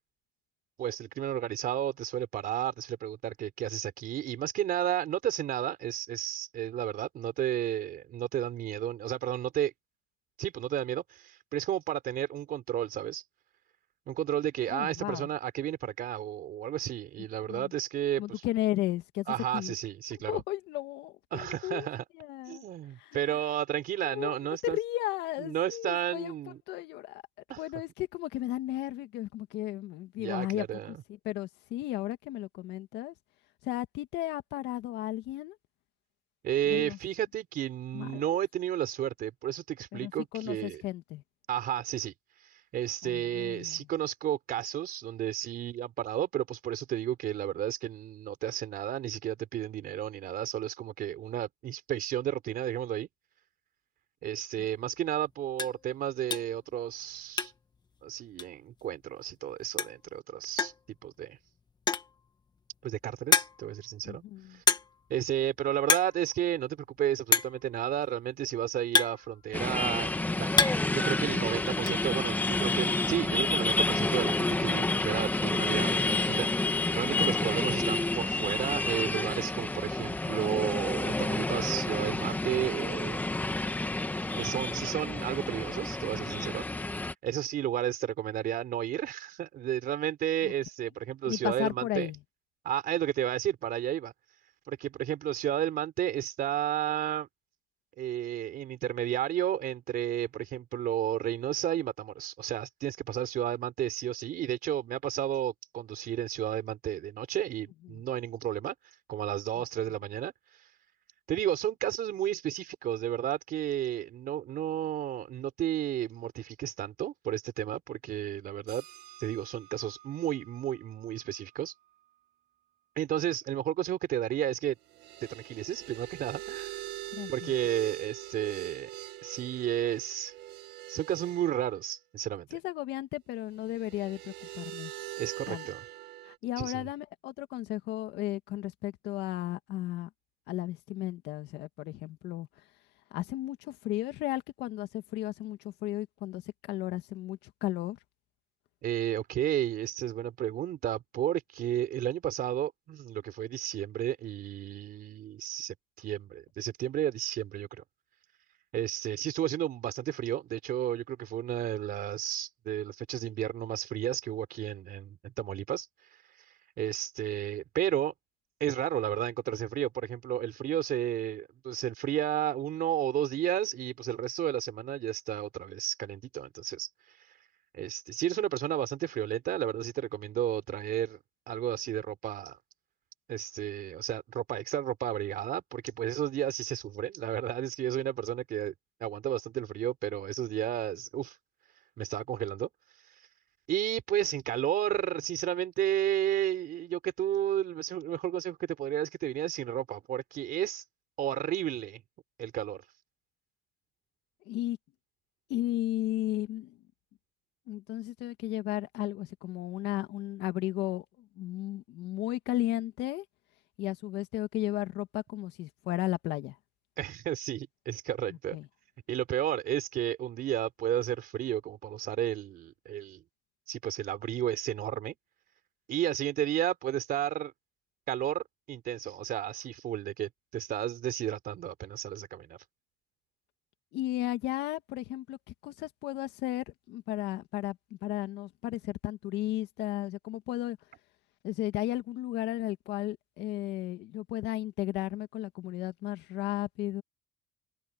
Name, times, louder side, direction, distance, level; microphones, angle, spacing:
voice 1, 0.8-9.7 10.4-13.2 14.1-18.4 19.3-20.4 21.3-22.0 22.5-24.8 25.4-26.6 27.5-27.6 30.2-31.0 36.4-40.8 41.5-42.1 42.7-53.1 54.2-57.5 58.0-60.7 61.0-61.4 62.8-64.2 64.5-64.6 65.1-70.6 70.9-83.2 84.3-86.6 87.2-92.1 92.6-94.1 94.7-97.3 98.0-108.7 109.1-110.3 111.3-118.8 119.2-121.7 123.0-124.8 125.3-126.8 127.3-128.9 129.2-130.3 130.9-132.6 135.2-135.8 136.6-136.9 148.8-157.8 158.7-165.9 166.8-168.1 168.6-176.9 177.7-181.2 181.5-182.6 183.3-188.7 189.0-191.4 192.0-192.7 193.7-200.8 201.2-202.0 202.4-202.8 217.0-218.6 219.1-223.2 223.7-225.2 225.9-227.5 228.1-232.6, right 11 dB, 60° right, 3.8 m, -32 dB
voice 2, 14.7-15.3 17.5-17.7 18.2-19.8 20.3-21.9 22.1-22.6 23.0-23.4 24.0-24.4 24.7-26.3 26.7-27.2 27.6-31.0 31.2-33.1 33.6-35.6 36.6-37.0 37.9-38.4 39.9-41.2 43.0-43.9 54.6-54.7 64.0-64.6 90.4-90.5 91.3-92.2 107.9-108.0 127.1-127.5 132.5-134.9 135.5-135.7 136.2-140.1 140.5-142.5 143.1-148.0 204.5-204.8 205.5-206.8 207.7-213.2 213.8-216.6 218.5-218.7 233.9-240.8 241.4-247.0, left 15 dB, 80° left, 2.0 m, -34 dB
sound 1, 54.6-54.8 55.1-55.3 55.6-55.8 56.3-56.6 56.9-57.8 58.0-58.1 58.4-58.5 59.5-59.6 59.8-60.1 60.6-60.9 61.7-62.2 62.7-62.8 63.3-63.8 64.7-65.1 65.4-65.6 65.8-66.2 66.4-66.5 67.3-67.6 68.4-69.8 70.2-71.0 71.2-72.0, left 5 dB, 25° left, 1.8 m, -27 dB
sound 2, 69.5-87.1, left 2 dB, 10° left, 1.5 m, -29 dB
sound 3, 118.7-120.8 121.2-121.3 124.9-131.7 133.6-136.4, right 14 dB, 85° right, 1.8 m, -44 dB
cardioid pair, 135°, 17 cm